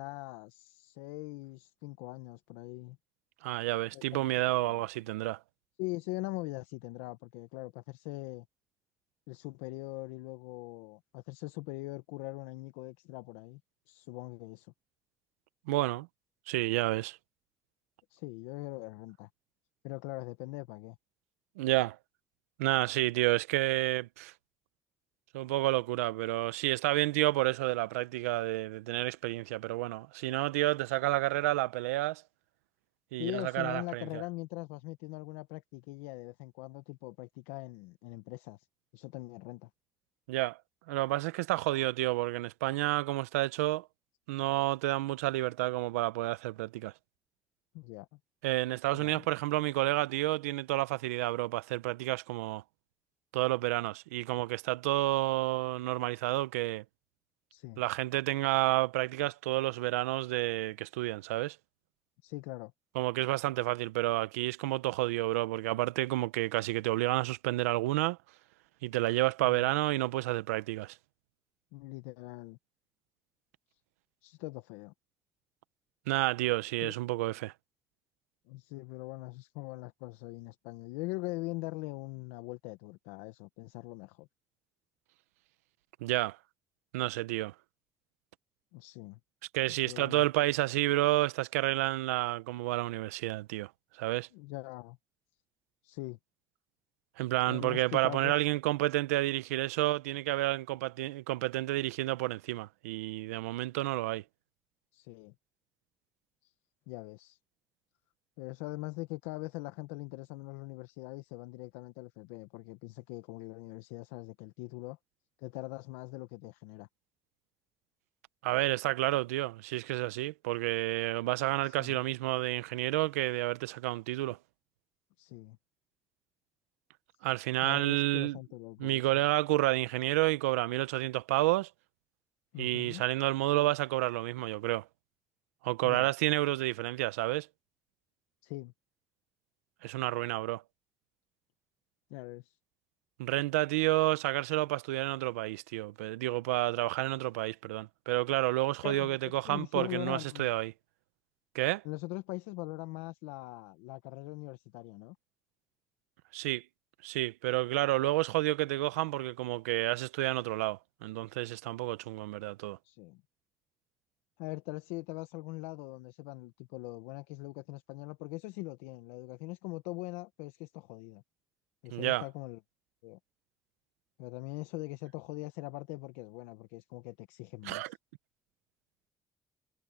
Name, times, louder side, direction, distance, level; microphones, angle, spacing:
voice 1, 0.0-3.0 3.9-4.3 4.6-4.8 5.8-8.4 9.3-13.6 13.9-14.7 18.1-19.3 19.8-21.0 33.2-38.7 38.9-39.7 47.7-48.1 48.9-49.3 57.5-57.8 62.2-62.7 69.4-69.7 71.7-72.6 74.2-74.9 76.8-76.9 78.5-84.3 88.7-89.2 89.7-90.2 94.3-95.0 95.8-96.2 97.5-98.3 104.9-105.3 106.4-106.5 106.9-107.4 108.4-115.0 115.4-116.9 121.6-122.0 125.2-125.6 127.6-129.1 132.5-133.0 135.8-136.1 138.4-138.7 142.1-142.6 148.8-149.2 149.5-150.5 151.8-155.1 162.8-163.2 164.4-171.2 171.8-172.6 173.0-173.2 174.2-178.0, left 22 dB, 85° left, 1.3 m, -42 dB
voice 2, 3.4-5.4 15.7-16.1 16.5-17.2 21.6-22.0 22.6-24.3 25.3-32.2 33.1-34.2 40.3-40.6 40.9-43.9 44.3-46.9 48.4-52.6 53.3-56.8 57.8-61.6 62.9-68.2 68.8-71.0 76.1-77.5 86.0-86.4 86.9-87.5 89.5-93.7 94.0-94.3 97.2-104.2 118.4-124.4 127.2-128.4 128.8-131.7 132.6-134.9 135.6-137.5 139.8-140.6 143.2-150.7 151.5-151.8 156.3-156.6 157.0-162.8 171.9-172.2 177.6-178.0, right 18 dB, 90° right, 1.0 m, -30 dB
hypercardioid pair, 50°, 8 cm